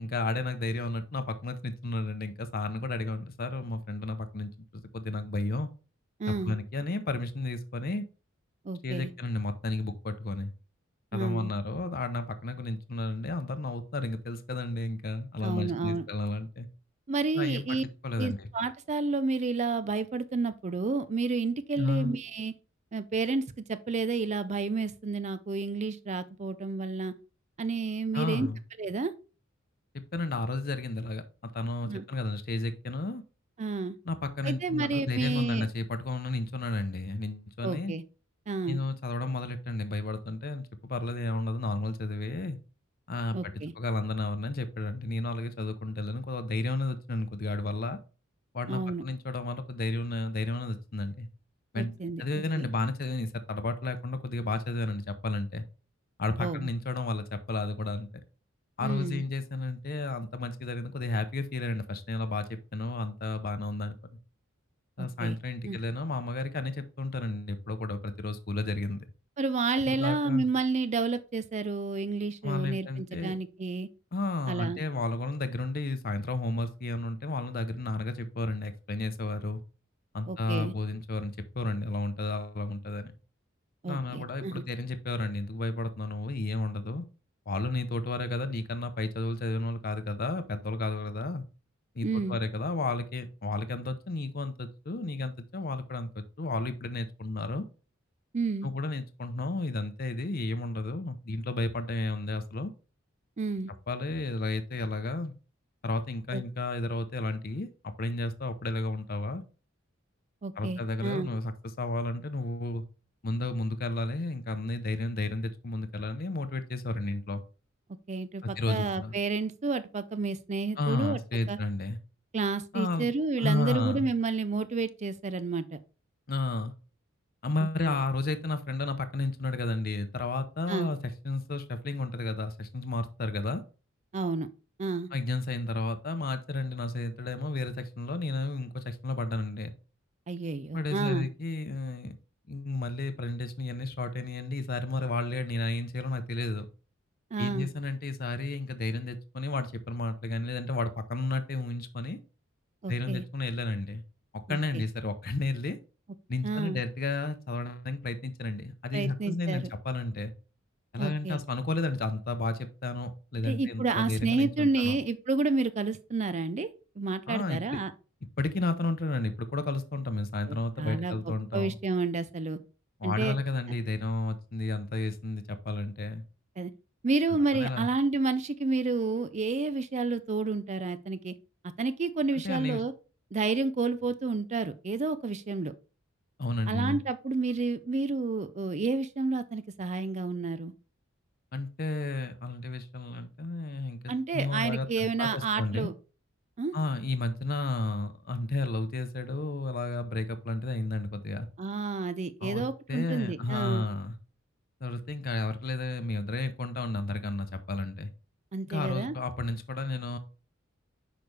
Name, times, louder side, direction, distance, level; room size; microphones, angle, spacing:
voice 1, 0.0-5.7 6.4-8.1 8.8-10.5 11.1-16.7 17.3-18.5 21.8-22.1 28.1-28.6 30.1-33.2 34.0-38.0 38.7-42.6 43.1-48.0 48.5-51.3 51.7-55.6 56.2-58.1 58.8-64.2 65.0-69.1 69.9-70.5 72.4-73.3 74.1-79.6 80.1-83.1 83.9-87.0 87.5-91.4 92.0-97.7 98.6-102.7 103.9-105.3 105.8-109.4 110.6-112.8 113.2-117.4 118.4-119.1 120.8-122.0 122.7-123.1 123.4-124.1 126.3-126.7 127.4-131.0 131.2-133.6 135.1-139.7 140.7-142.2 142.5-146.7 147.4-152.2 152.9-154.0 154.5-155.8 156.3-160.3 160.9-165.0 167.3-167.8 168.4-171.8 173.0-176.2 177.5-177.9 182.4-182.8 186.4-187.0 191.5-194.0 194.3-195.9 196.7-201.5 202.4-202.6 202.9-204.1 204.8-208.1 208.7-210.2, left 2 dB, 45° left, 0.7 m, -32 dB
voice 2, 6.2-6.5 8.6-9.1 11.1-11.5 15.4-16.1 17.1-17.8 18.2-22.5 22.9-23.4 23.7-27.1 27.6-28.5 28.8-29.1 31.8-32.0 33.6-34.0 34.4-35.7 37.6-38.0 38.5-38.8 43.3-43.7 48.7-49.0 51.7-52.2 52.6-52.7 56.4-56.7 58.8-59.2 65.0-65.4 65.6-65.8 69.4-73.9 74.5-74.8 80.3-80.7 83.8-84.6 92.0-92.4 98.3-98.7 103.4-103.7 106.3-106.4 110.4-111.3 118.1-121.2 121.5-121.6 122.3-125.8 127.9-128.0 130.7-130.9 134.1-134.5 134.8-135.1 140.3-141.3 147.3-147.7 152.8-153.2 154.5-154.8 156.4-156.8 158.9-159.7 161.0-161.4 163.4-166.7 167.0-167.9 170.5-172.6 173.0-173.4 176.6-176.7 177.0-181.3 181.8-182.9 183.3-185.7 186.7-190.7 194.1-195.9 196.6-196.7 201.6-203.8 208.5-209.2, right 3 dB, 35° right, 0.5 m, -30 dB
6.2 x 5.0 x 3.3 m
head